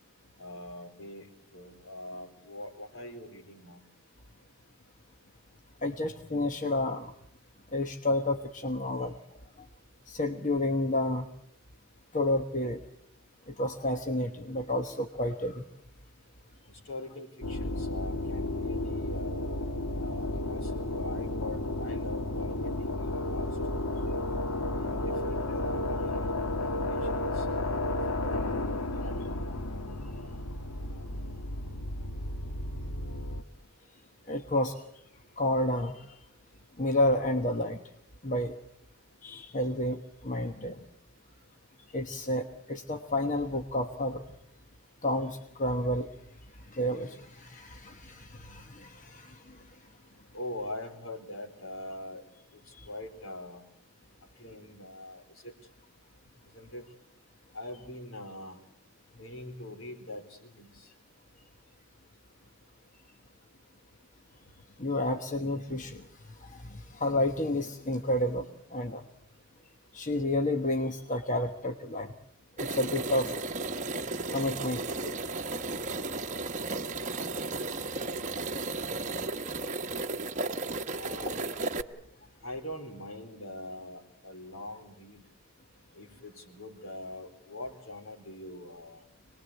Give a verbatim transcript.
Uh, okay, good. Uh, what, what are you reading now? I just finished a, a historical fiction novel set during the Tudor period. It was fascinating, but also quite heavy. Historical fictions uh, can really uh, immersive. I got kind of uh, getting uh, lost in the different uh, interpretations of the narrative. It was called uh, Mirror and the Light by Hilary Mantel. It's, uh, it's the final book of her Tom's Cromwell trilogy. Oh, I have heard that uh, it's quite uh, acclaimed. Uh, is it? Isn't it? I have been uh, meaning to read that series. You absolutely should. Her writing is incredible, and uh, she really brings the character to life. It's a bit of commitment. I don't mind uh, a long read if it's good. Uh, what genre do you uh,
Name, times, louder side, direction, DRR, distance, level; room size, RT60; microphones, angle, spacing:
voice 1, 0.4-1.3 1.5-3.8 16.8-19.4 20.0-23.5 24.8-28.3 28.9-29.5 50.3-52.2 52.5-53.6 54.4-55.5 56.5-56.9 57.5-58.6 59.1-60.9 80.9-81.5 82.4-85.2 85.9-89.0, left 1 dB, 65° left, 3 dB, 4.3 m, -43 dB
voice 2, 5.8-7.1 7.7-9.1 10.1-11.3 12.1-12.8 13.5-15.6 34.3-34.8 35.4-36.1 36.8-37.8 38.2-38.5 39.2-40.8 41.9-44.2 45.0-46.1 46.7-49.6 52.8-52.9 64.8-66.0 66.4-69.0 69.9-72.1 72.6-73.3 74.3-75.2, left 1 dB, 35° left, 5 dB, 1.2 m, -30 dB
sound 1, 17.4-33.4, left 2 dB, 90° left, 1.5 m, -32 dB
sound 2, 72.6-81.8, right 3 dB, 35° right, 1.1 m, -34 dB
26.5 x 20.0 x 8.2 m, 0.72 s
head